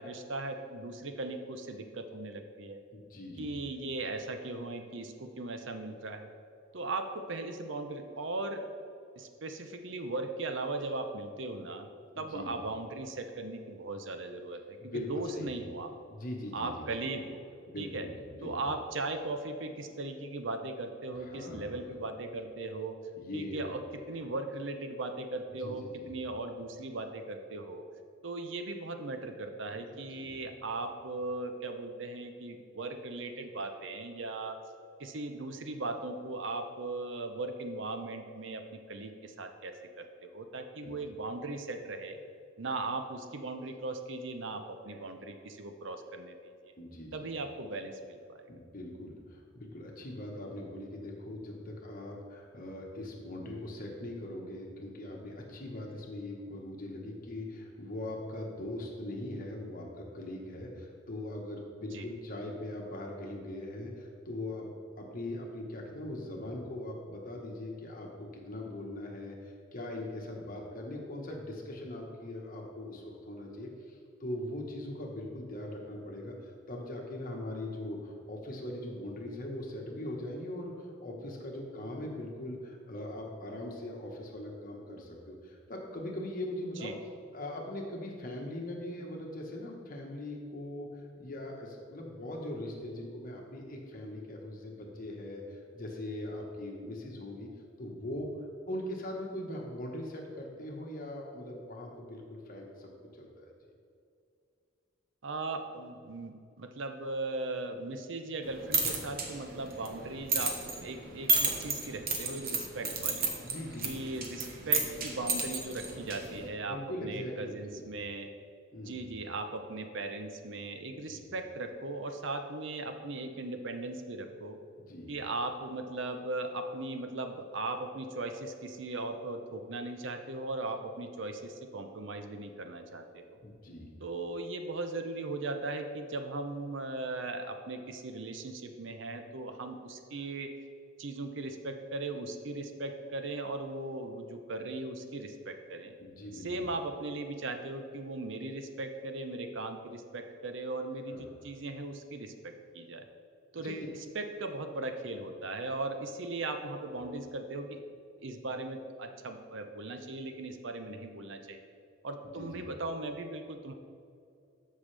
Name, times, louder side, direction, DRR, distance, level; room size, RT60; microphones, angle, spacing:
voice 1, 0.0-2.8 3.4-6.3 6.7-8.7 9.2-11.9 12.2-15.9 16.5-17.4 17.8-18.1 18.4-23.0 23.3-27.8 28.2-34.6 35.0-42.2 42.6-46.5 47.1-48.5 61.9-62.1 86.8-86.9 105.2-113.3 113.8-118.3 118.8-124.6 125.1-133.4 134.0-140.5 141.0-146.0 146.3-153.1 153.5-157.8 158.2-161.8 162.0-163.7, right 2 dB, 65° right, 7 dB, 0.7 m, -38 dB
voice 2, 2.9-3.5 12.1-12.5 14.9-15.5 16.1-16.7 17.7-18.7 21.2-21.8 23.2-23.7 25.6-25.7 26.0-26.1 29.9-30.3 40.8-40.9 46.8-47.2 48.5-64.7 65.0-69.4 69.7-86.9 87.3-97.5 97.8-98.3 98.7-103.5 112.8-112.9 113.4-114.0 116.6-117.6 118.7-119.1 120.9-121.2 124.8-125.1 133.4-133.9 146.0-146.7 151.1-151.3 153.6-153.9 162.2-162.7, left 1 dB, 45° left, 0 dB, 1.3 m, -41 dB
sound 1, 108.4-116.5, right 4 dB, 50° right, 1.1 m, -33 dB
13.5 x 5.6 x 3.3 m, 2.4 s
head